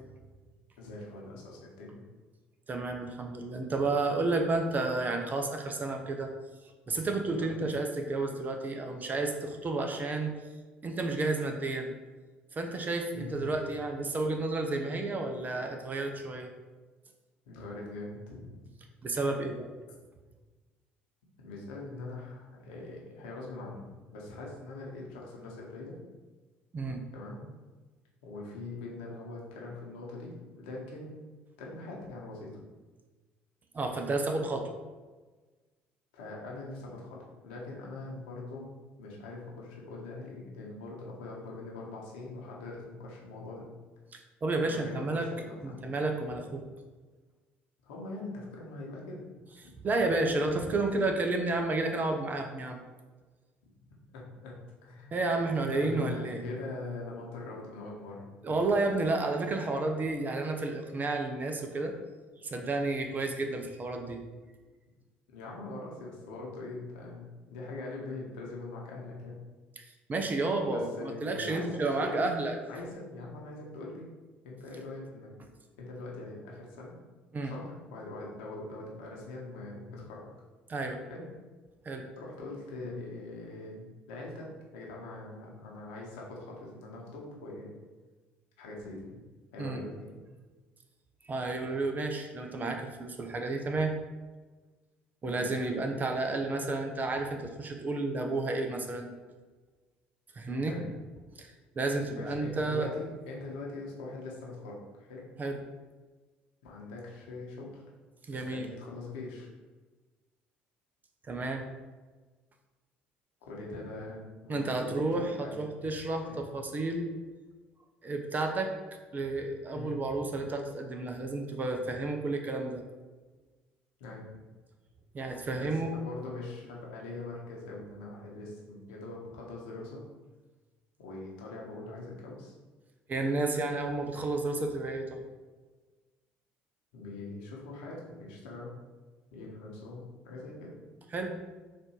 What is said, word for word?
زي الفل يا صاصة، إيه الدنيا؟ تمام الحمد لله. انت بقى اقول لك بقى، انت يعني خلاص اخر سنه وكده، بس انت كنت قلت لي انت مش عايز تتجوز دلوقتي او مش عايز تخطب عشان انت مش جاهز ماديا. فانت شايف انت دلوقتي يعني لسه وجهة نظرك زي ما هي ولا اتغيرت شويه؟ اتغيرت جامد. بسبب ايه بقى؟ بسبب إن أنا ح- إيه، هي غصب عني، بس حاسس إن أنا لقيت شخص مناسب ليا. امم. تمام. وفي بينا اللي هو الكلام في النقطة دي، لكن تمام حياتي يعني بسيطة. اه، فانت عايز تاخد خطوه. فأنا نفسي أخد خطوة، لكن أنا برضو مش عارف أخش أقول لأهلي، لأن برضو أخويا أكبر مني بأربع سنين ولحد دلوقتي مفكرش في الموضوع ده. طب يا باشا، انت فخايف أخش مالك أقول انت لهم. مالك ومال اخوك؟ هما يعني تفكيرهم هيبقى كده. لا يا باشا، لو تفكرهم كده كلمني يا عم، اجي لك انا اقعد معاهم يا عم. ايه يا عم، احنا قليلين ولا ايه؟ كده لما اتطربت من أول مرة. والله يا ابني لا، على فكره الحوارات دي يعني انا في الاقناع للناس وكده، صدقني كويس جدا في الحوارات دي. يا عم على راسي، بس برضه ايه انت، دي حاجة ألف ب انت لازم يكون معاك أهلك يعني. ماشي يابا، بس ما قلتلكش ان انت مش هيبقى معاك عايزك اهلك. عايز يا عم أنا عايزك تقول لي، انت ايه رأيك انك انت دلوقتي يعني آخر سنة امم. شهر وهت- وهت- لو لو هتبقى رسميا م- متخرج. ايوه. حلو. حلو. رحت قلت إيه لعيلتك يا جدعان، أنا أنا عايز آخد خطوة إن أنا أخطب وحاجات زي دي، هيقولوا امم. لك ايه؟ هيقولوا له ماشي، لو انت معاك الفلوس والحاجه دي تمام. ولازم يبقى انت على الاقل مثلا انت عارف انت تخش تقول لابوها ايه مثلا. فاهمني؟ تمام. لازم تبقى ماشي، انت. انت دلوقتي انت دلوقتي واحد لسه متخرج. حلو. حلو. ما عندكش شغل. جميل. مستني تخلص جيش. تمام. كل ده بقى انت المفروض هتروح يبقى. هتروح تشرح تفاصيل بتاعتك لابو مم. العروسه اللي انت هتتقدم لها، لازم تبقى تفهمه كل الكلام ده. أيوة. يعني بس انا تفهمه. برضو مش هبقى ليا مركز اوي، ان انا واحد لسه يا دوبك مخلص دراسة وطالع بقول عايز اتجوز. هي الناس يعني اول ما بتخلص دراسه تبقى ايه طب؟ بيشوفوا حياتهم، يشتغلوا، يبنوا نفسهم، حاجة زي كده. حلو.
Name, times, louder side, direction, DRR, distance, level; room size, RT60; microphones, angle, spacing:
voice 1, 0.8-2.0 7.3-7.6 13.1-13.4 17.5-18.6 21.4-23.8 24.1-25.9 27.1-27.5 28.2-31.2 31.6-32.6 36.1-38.7 39.0-43.7 44.5-46.0 47.8-49.2 49.6-49.7 54.1-54.5 54.8-55.1 55.7-58.3 65.3-69.4 70.7-72.3 72.7-74.1 74.4-75.3 75.8-77.0 77.4-80.3 81.1-81.3 82.2-87.7 88.6-89.2 89.5-90.3 95.2-95.4 100.6-100.9 102.1-105.2 106.6-107.8 108.3-109.5 113.4-115.0 115.4-115.5 116.3-116.5 119.7-120.0 124.0-124.2 125.5-130.0 131.0-132.5 136.9-138.7 139.3-140.7, left 2 dB, 75° left, -3 dB, 1.1 m, -42 dB
voice 2, 2.7-6.3 6.9-10.3 10.8-11.9 12.5-16.5 19.0-19.7 26.7-27.0 33.7-34.8 44.1-45.3 45.6-46.6 49.8-52.8 55.1-56.4 58.4-61.9 62.4-64.2 69.8-72.6 77.3-77.5 80.7-81.0 81.8-82.1 89.6-89.8 91.2-93.9 95.2-99.1 100.3-100.8 101.4-101.5 101.7-102.9 105.4-105.6 108.3-108.7 111.3-111.6 114.5-117.1 118.0-118.7 119.1-122.8 125.1-125.9 133.1-135.2 141.1-141.3, right 2 dB, 30° right, 4 dB, 0.7 m, -31 dB
4.2 x 2.6 x 4.6 m, 1.3 s
hypercardioid pair, 60°, 5 cm